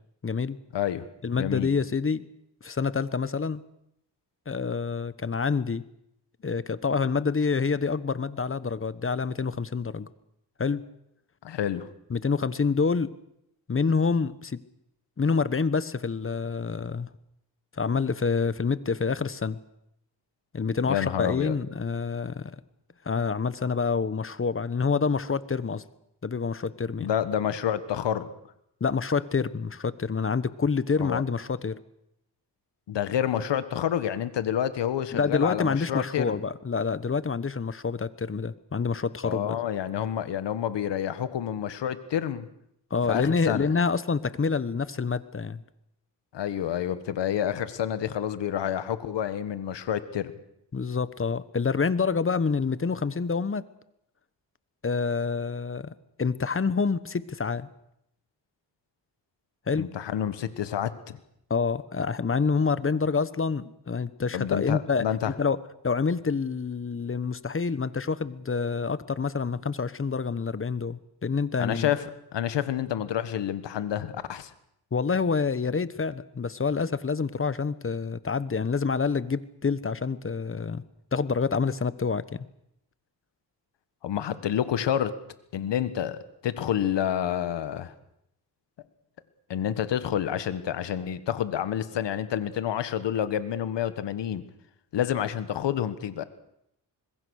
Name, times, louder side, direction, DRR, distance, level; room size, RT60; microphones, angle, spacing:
voice 1, 0.2-0.6 1.2-2.3 2.6-3.6 4.5-5.8 6.4-10.1 10.6-10.8 12.1-13.1 13.7-14.6 15.2-17.1 17.7-19.6 20.5-22.5 23.0-25.8 26.2-27.1 28.8-31.8 35.1-39.6 42.9-45.6 50.7-53.6 54.8-57.7 59.7-59.9 61.5-65.6 65.8-71.9 74.9-80.8 81.1-82.4, left 5 dB, 30° left, 15 dB, 1.1 m, -27 dB
voice 2, 0.7-1.0 1.3-1.7 11.4-11.9 20.9-21.6 27.0-28.3 31.0-31.2 32.9-36.4 39.2-42.5 43.0-43.7 46.3-50.3 59.7-61.2 64.3-65.3 71.6-74.5 84.0-85.1 85.5-87.9 89.5-94.4 94.9-96.2, left 10 dB, 85° left, 12 dB, 1.6 m, -28 dB
26.0 x 21.0 x 6.5 m, 0.78 s
cardioid pair, 90°, 41 cm